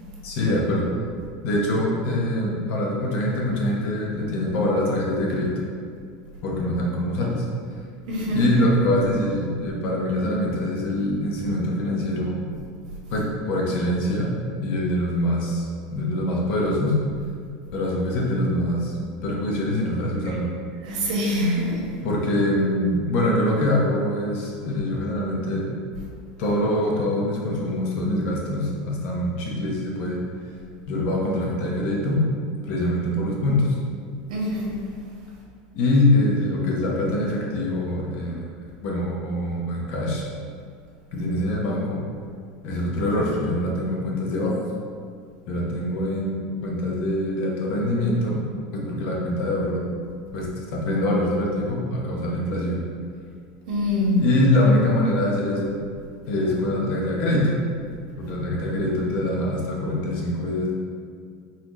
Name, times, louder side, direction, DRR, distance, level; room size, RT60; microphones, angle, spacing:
voice 1, 0.2-0.9 1.4-5.5 6.4-7.4 8.3-12.4 13.1-17.0 17.7-18.9 19.2-20.5 21.9-25.7 26.4-30.2 30.9-32.2 32.6-33.8 35.7-38.5 38.8-40.2 41.1-42.0 42.6-44.6 45.5-48.4 48.7-49.8 50.3-52.8 54.2-55.8 56.3-57.5 58.2-60.7, left 1 dB, 45° left, -2 dB, 0.8 m, -24 dB
voice 2, 8.0-8.4 20.8-21.9 34.3-34.7 53.7-54.3, left 1 dB, 85° right, -3 dB, 1.2 m, -24 dB
4.2 x 3.9 x 3.0 m, 2.2 s
supercardioid pair, 170°, 4 cm